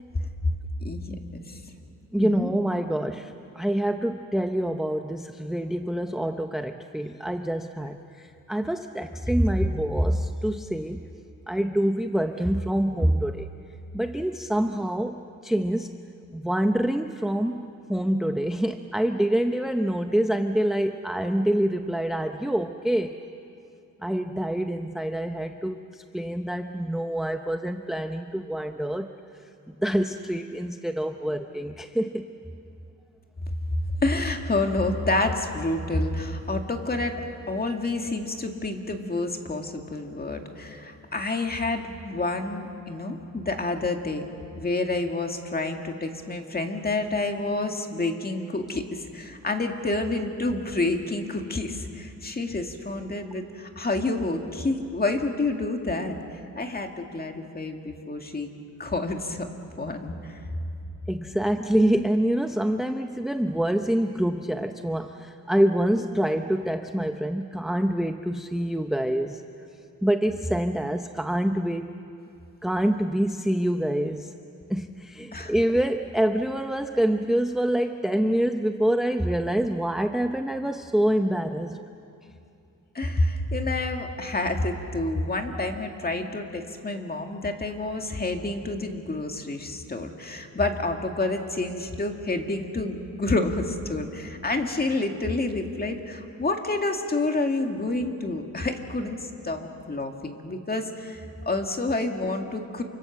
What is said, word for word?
Yes. You know, oh my gosh, I have to tell you about this ridiculous autocorrect fail I just had. I was texting my boss to say I do be working from home today, but in somehow changed wandering from home today. I didn't even notice until I until he replied, "Are you okay?" I died inside. I had to explain that no, I wasn't planning to wander the street instead of working. Oh no, that's brutal. Autocorrect always seems to pick the worst possible word. I had one, you know, the other day where I was trying to text my friend that I was baking cookies and it turned into breaking cookies. She responded with, "Are you okay? Why would you do that?" I had to clarify before she called someone. Exactly, and you know, sometimes it's even worse in group chats. One- I once tried to text my friend, "Can't wait to see you guys," but it sent as, "Can't wait, can't we see you guys?" Even everyone was confused for like ten minutes before I realized what happened. I was so embarrassed. You know, I've had it too. One time I tried to text my mom that I was heading to the grocery store, but autocorrect changed to heading to grocery store. And she literally replied, "What kind of store are you going to?" I couldn't stop laughing because also I want to cook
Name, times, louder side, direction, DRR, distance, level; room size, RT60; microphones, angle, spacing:
voice 1, 0.8-1.6 2.2-2.5 9.6-9.7 34.0-37.2 37.5-44.2 44.6-58.5 58.8-60.4 75.3-75.5 82.9-102.8, left 2 dB, 25° left, 4 dB, 2.1 m, -29 dB
voice 2, 2.1-11.0 11.5-13.5 13.9-16.0 16.3-23.2 24.0-29.1 29.8-32.3 61.1-69.4 70.0-71.9 72.6-74.3 74.7-81.8, right 1 dB, ahead, 6 dB, 0.7 m, -26 dB
29.0 x 25.5 x 7.3 m, 2.6 s
wide cardioid pair, 120°, 34 cm